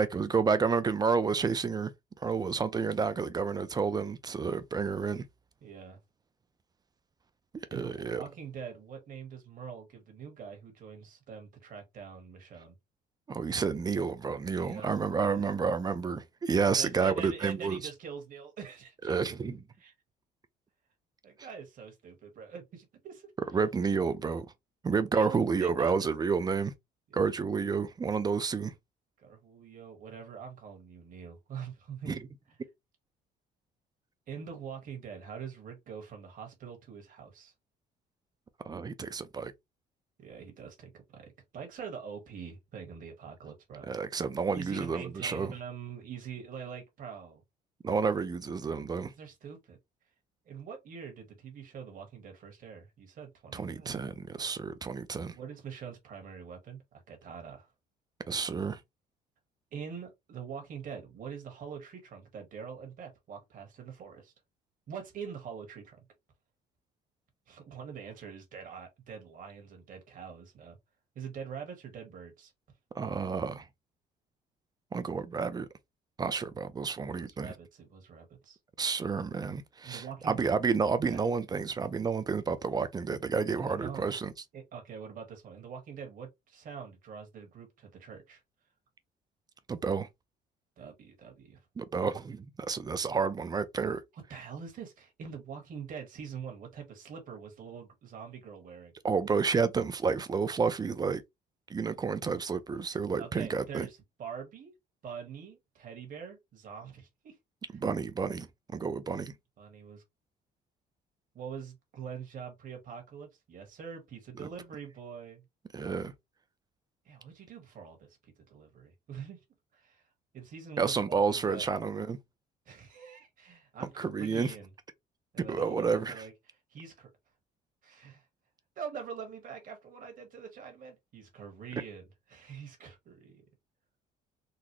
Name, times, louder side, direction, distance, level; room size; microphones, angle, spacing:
voice 1, 0.0-1.9 2.2-5.2 7.7-8.2 13.3-17.8 19.0-19.5 23.5-24.5 24.8-26.7 27.1-28.7 32.1-32.2 38.7-39.5 43.9-45.5 47.8-49.1 53.5-55.4 58.3-58.8 73.0-73.7 74.9-75.7 76.2-77.5 78.8-84.3 89.7-90.1 91.8-94.0 99.0-101.2 101.7-103.9 107.7-108.5 108.7-109.3 114.4-114.5 115.7-116.1 120.8-122.2 124.0-124.5 125.5-126.3, right 5 dB, 25° right, 0.4 m, -30 dB
voice 2, 5.6-6.0 7.7-12.7 14.5-15.6 16.7-19.2 19.8-19.9 21.2-23.3 25.1-26.1 29.2-32.2 34.3-37.5 40.2-43.9 44.5-47.4 49.2-49.8 50.5-54.0 55.3-56.8 57.1-57.7 59.7-64.3 64.9-66.0 67.5-70.8 71.1-72.5 77.0-78.6 79.8-80.4 81.0-81.2 83.7-84.1 84.5-88.4 90.8-91.6 94.3-98.9 103.2-104.7 105.0-107.3 107.7-107.8 109.6-110.0 111.3-115.4 117.0-119.4 119.7-120.0 120.3-121.7 122.7-124.7 125.3-127.1 127.8-128.2 128.8-133.4, right 6 dB, 55° right, 1.4 m, -44 dB
4.0 x 2.1 x 3.0 m
cardioid pair, 110°, 17 cm